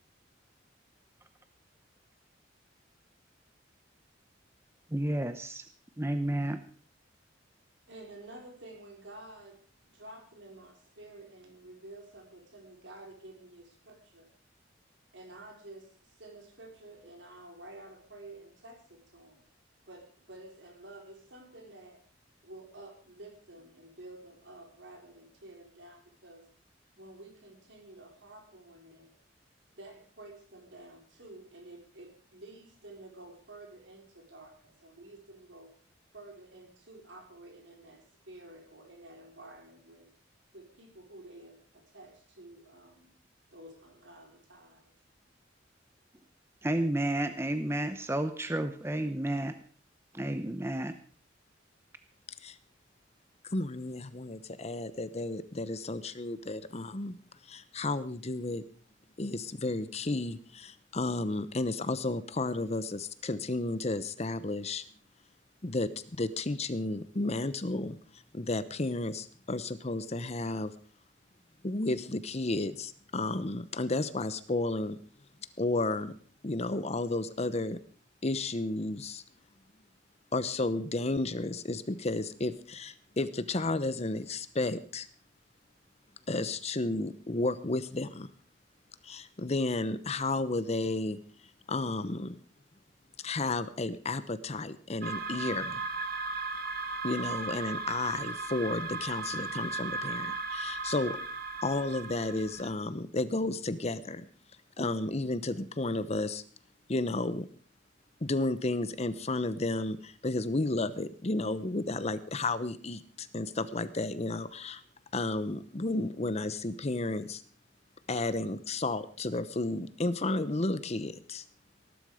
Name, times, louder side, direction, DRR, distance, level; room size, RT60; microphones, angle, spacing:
voice 1, 4.9-5.6 6.0-6.6 46.6-49.5 50.1-50.9, right 1 dB, 15° right, 9 dB, 0.9 m, -31 dB
voice 2, 7.9-9.6 9.9-14.3 15.1-19.5 19.9-22.0 22.4-26.4 27.0-29.2 29.7-35.7 36.1-40.1 40.5-43.2 43.5-45.0, right 2 dB, 70° right, 2 dB, 4.7 m, -51 dB
voice 3, 53.4-57.2 57.5-58.6 59.2-64.8 65.6-68.0 68.3-70.7 71.6-75.0 75.6-76.1 76.4-77.8 78.2-79.2 80.3-85.1 86.3-88.3 89.0-91.2 91.7-92.4 93.2-95.8 97.0-101.1 101.6-104.3 104.8-106.4 106.9-107.5 108.2-114.8 115.1-117.4 118.1-121.4, left 2 dB, 35° left, 14 dB, 0.9 m, -32 dB
sound 1, 95.0-102.7, right 3 dB, 55° right, 1.6 m, -36 dB
18.5 x 11.5 x 5.0 m, 0.43 s
head